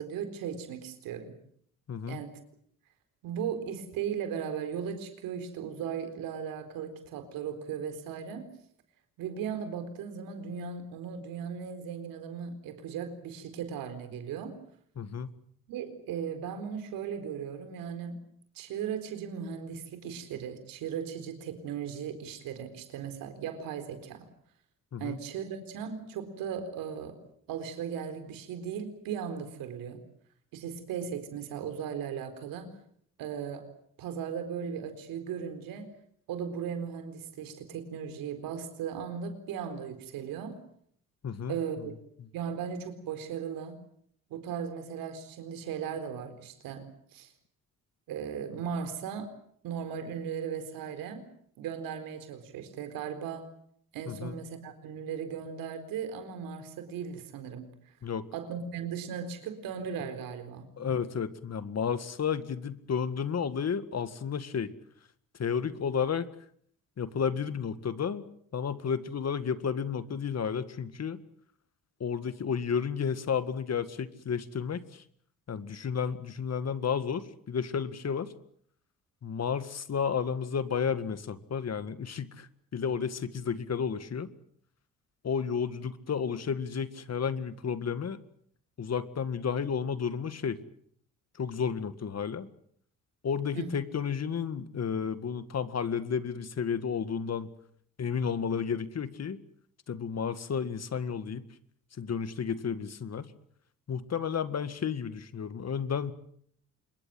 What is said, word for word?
diyor çay içmek istiyorum. Hı hı. And bu isteğiyle beraber yola çıkıyor, işte uzayla alakalı kitaplar okuyor vesaire. Ve bir anda baktığın zaman dünyanın onu dünyanın en zengin adamı yapacak bir şirket haline geliyor. Hı hı. Ve, e, ben bunu şöyle görüyorum, yani çığır açıcı mühendislik işleri, çığır açıcı teknoloji işleri, işte mesela yapay zeka. Hı hı. Yani çığır açan çok da e, alışılageldik bir şey değil, bir anda fırlıyor. İşte SpaceX mesela uzayla alakalı e, pazarda böyle bir açığı görünce o da buraya mühendisle işte teknolojiyi bastığı anda bir anda yükseliyor. Hı hı. Ee, Yani bence çok başarılı. Bu tarz mesela şimdi şeyler de var işte e, Mars'a normal ünlüleri vesaire göndermeye çalışıyor. İşte galiba en Hı son hı. mesela ünlüleri gönderdi ama Mars'a değildi sanırım. Yok. Atmosferin dışına çıkıp döndüler galiba. Evet, evet. Yani Mars'a gidip döndürme olayı aslında şey, teorik olarak yapılabilir bir noktada ama pratik olarak yapılabilir bir nokta değil hala. Çünkü oradaki o yörünge hesabını gerçekleştirmek yani düşünülen, düşünülenden daha zor. Bir de şöyle bir şey var. Mars'la aramızda bayağı bir mesafe var. Yani ışık bile oraya sekiz dakikada ulaşıyor. O yolculukta oluşabilecek herhangi bir problemi uzaktan müdahil olma durumu şey çok zor bir noktada hala. Oradaki Hı. teknolojinin e, bunu tam halledilebilir bir seviyede olduğundan emin olmaları gerekiyor ki işte bu Mars'a insan yollayıp işte dönüşte getirebilsinler. Muhtemelen ben şey gibi düşünüyorum. Önden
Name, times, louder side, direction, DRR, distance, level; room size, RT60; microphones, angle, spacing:
voice 1, 0.0-1.3 2.1-2.3 3.2-8.5 9.2-14.5 15.7-18.2 18.5-24.3 25.0-27.2 27.5-30.0 30.5-32.7 33.2-33.7 34.0-35.9 36.3-40.6 41.5-41.9 42.3-43.8 44.3-47.3 48.1-49.3 49.6-51.3 51.6-53.5 53.9-57.7 58.3-60.7 93.5-93.8, right 7 dB, 85° right, 8 dB, 4.2 m, -37 dB
voice 2, 1.9-2.2 15.0-15.3 24.9-25.2 41.2-41.6 54.1-54.3 58.0-58.3 60.8-64.7 65.4-66.3 67.0-68.2 68.5-71.2 72.0-75.0 75.5-78.3 79.2-84.3 85.2-88.2 88.8-90.6 91.4-92.5 93.2-97.5 98.0-99.4 99.9-101.5 102.0-103.3 103.9-106.1, left 7 dB, 50° left, 12 dB, 2.0 m, -32 dB
26.5 x 22.0 x 7.8 m, 0.66 s
supercardioid pair, 70°, 34 cm